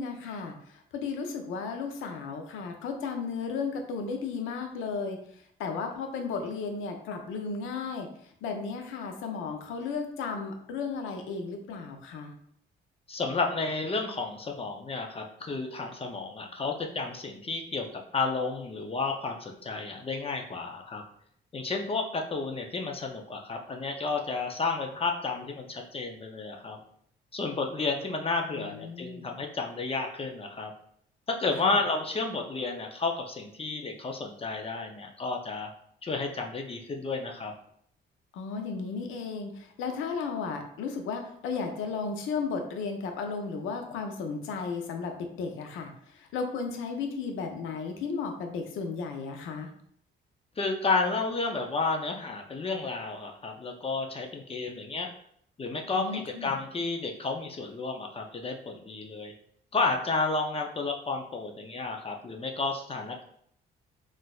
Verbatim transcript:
นะคะพอดีรู้สึกว่าลูกสาวค่ะเขาจำเนื้อเรื่องการ์ตูนได้ดีมากเลยแต่ว่าพอเป็นบทเรียนเนี่ยกลับลืมง่ายแบบนี้ค่ะสมองเขาเลือกจำเรื่องอะไรเองหรือเปล่าคะสำหรับในเรื่องของสมองเนี่ยครับคือทางสมองอะเขาจะจำสิ่งที่เกี่ยวกับอารมณ์หรือว่าความสนใจอะได้ง่ายกว่าครับอย่างเช่นพวกการ์ตูนเนี่ยที่มันสนุกอะครับอันเนี้ยก็จะสร้างเป็นภาพจำที่มันชัดเจนไปเลยอะครับส่วนบทเรียนที่มันน่าเบื่อเนี่ยจึงทำให้จำได้ยากขึ้นนะครับถ้าเกิดว่าเราค่ะเชื่อมบทเรียนน่ะเข้ากับสิ่งที่เด็กเขาสนใจได้เนี่ยก็จะช่วยให้จำได้ดีขึ้นด้วยนะครับ อ๋ออย่างนี้นี่เองแล้วถ้าเราอะรู้สึกว่าเราอยากจะลองเชื่อมบทเรียนกับอารมณ์หรือว่าความสนใจสำหรับเด็กๆอะค่ะเราควรใช้วิธีแบบไหนที่เหมาะกับเด็กส่วนใหญ่อะคะคือการเล่าเรื่องแบบว่าเนื้อหาเป็นเรื่องราวอะครับแล้วก็ใช้เป็นเกมอย่างเงี้ยหรือไม่ก็อ๋อกิจกรรมค่ะที่เด็กเขามีส่วนร่วมอะครับจะได้ผลดีเลยก็อาจจะลองนำตัวละครโปรดอย่างเงี้ยอะครับหรือไม่ก็สถาน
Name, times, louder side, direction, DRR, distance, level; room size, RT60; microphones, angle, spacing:
voice 1, 0.0-5.2 5.6-8.1 8.4-12.3 28.6-29.3 31.6-31.8 38.3-45.9 46.2-49.7 55.9-56.5, left 5 dB, 85° left, 4 dB, 0.6 m, -34 dB
voice 2, 13.1-17.9 18.1-21.0 21.5-26.8 27.3-30.7 31.3-35.7 36.0-37.5 50.6-55.1 55.6-59.3 59.7-63.2, left 3 dB, 30° left, 2 dB, 0.5 m, -31 dB
4.0 x 2.5 x 2.3 m, 0.67 s
cardioid pair, 90°, 20 cm